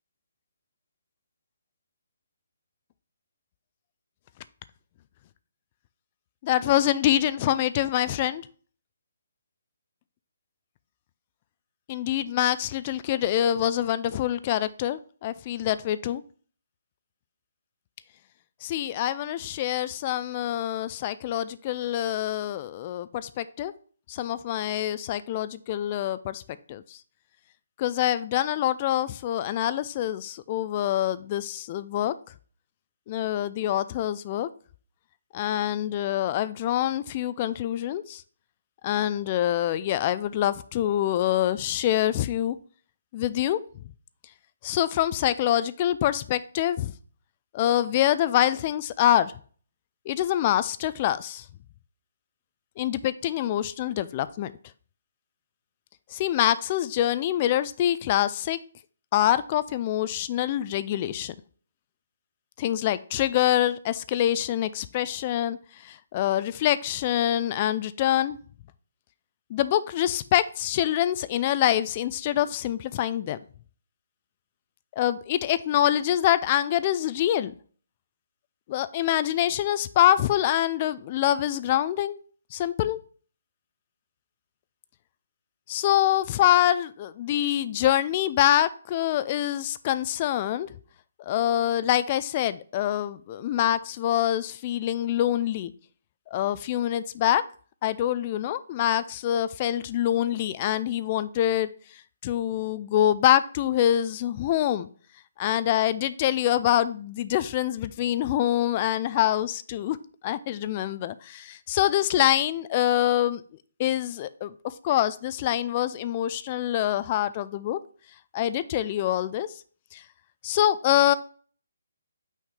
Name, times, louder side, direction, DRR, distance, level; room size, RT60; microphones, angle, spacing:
voice 1, 6.4-8.4 11.9-16.2 18.6-23.7 24.1-26.4 26.7-27.0 27.8-32.1 33.1-34.5 35.3-38.2 38.8-42.6 43.1-43.6 44.6-46.9 47.5-49.3 50.1-51.5 52.8-54.5 56.1-58.6 59.1-61.3 62.6-65.6 65.8-68.4 69.5-73.4 74.9-77.5 78.7-82.2 82.5-83.0 85.7-90.7 91.3-95.7 96.3-97.4 97.8-101.7 102.2-104.9 105.4-110.0 110.2-113.4 113.8-114.5 114.8-117.8 118.3-119.5 119.9-120.0 120.4-121.1, left 12 dB, 35° left, 15 dB, 0.3 m, -25 dB
6.0 x 5.6 x 3.3 m, 0.43 s
figure-of-eight pair, 145°, 0 cm